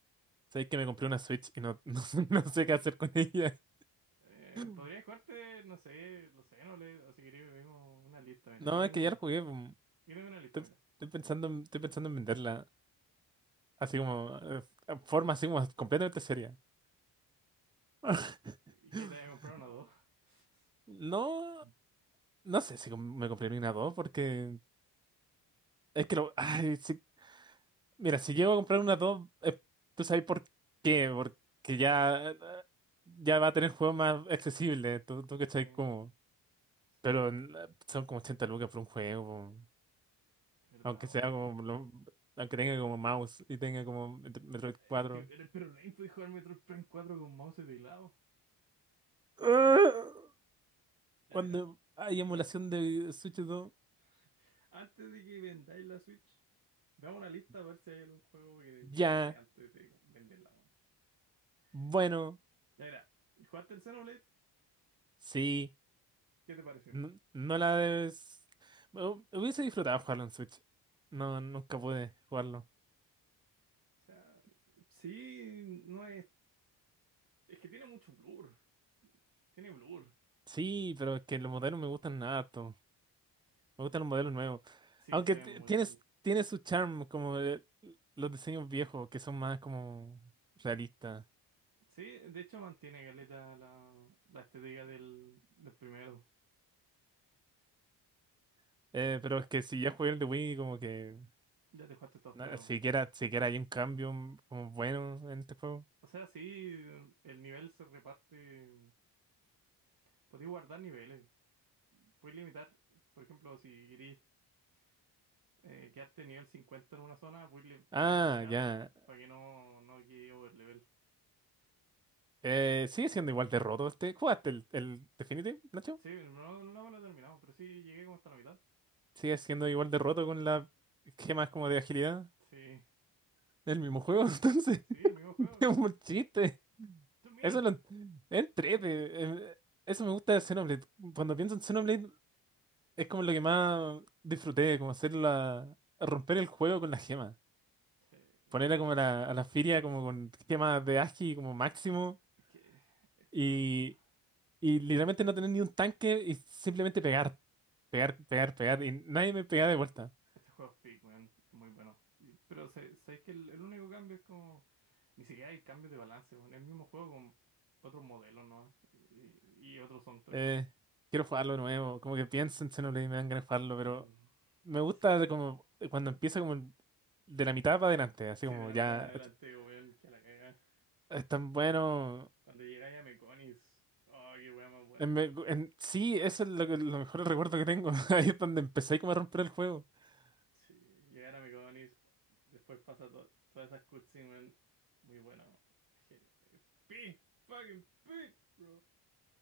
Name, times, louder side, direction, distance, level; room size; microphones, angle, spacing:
voice 1, 0.5-3.5 4.6-4.8 8.6-9.7 10.5-10.6 11.0-12.6 13.8-14.6 14.9-16.6 18.0-18.5 18.9-19.1 20.9-21.6 22.5-24.6 25.9-27.5 28.0-29.5 30.0-30.4 30.8-31.3 31.6-32.6 33.1-36.1 37.0-39.6 40.8-42.0 42.4-45.2 49.4-50.3 51.3-53.7 58.8-59.3 61.7-62.4 65.3-65.7 66.9-67.1 67.3-68.1 68.7-70.5 71.1-72.6 80.5-82.7 83.8-84.8 85.1-85.9 86.2-90.2 90.6-91.2 98.9-101.3 102.4-105.8 117.9-118.9 122.4-126.0 129.2-130.7 131.2-132.3 133.7-134.8 135.4-136.5 136.8-137.0 137.4-139.5 139.9-142.1 143.0-145.7 146.0-147.3 148.5-152.2 153.3-153.9 154.6-157.3 157.9-160.1 170.3-170.6 171.1-174.0 174.7-176.7 177.3-179.1 181.1-182.3 185.0-189.8, right 4 dB, 10° right, 0.6 m, -33 dB
voice 2, 4.2-9.2 10.1-10.7 18.7-20.6 21.6-21.7 35.6-35.9 40.7-41.3 44.3-48.1 51.3-51.6 52.3-52.4 53.4-53.5 54.0-56.4 57.0-60.7 61.6-61.9 62.8-63.0 63.4-64.2 66.5-67.0 74.1-74.4 74.8-76.3 77.5-78.6 79.6-80.1 85.0-86.0 91.9-96.2 101.7-102.8 106.0-108.9 110.3-111.3 111.9-114.2 115.6-118.5 119.1-120.8 126.0-128.6 132.5-132.9 134.9-135.6 137.2-137.6 148.0-148.6 152.5-153.8 160.4-167.3 167.8-170.4 173.8-174.3 175.0-175.1 176.0-176.2 178.4-180.7 182.5-183.8 184.1-185.1 190.5-191.9 192.5-193.3 193.5-194.5 195.0-195.6 196.0-196.2 196.5-196.6 196.9-197.2 197.5-198.8, right 7 dB, 45° right, 1.3 m, -51 dB
8.7 x 2.9 x 5.9 m
hypercardioid pair, 45°, 49 cm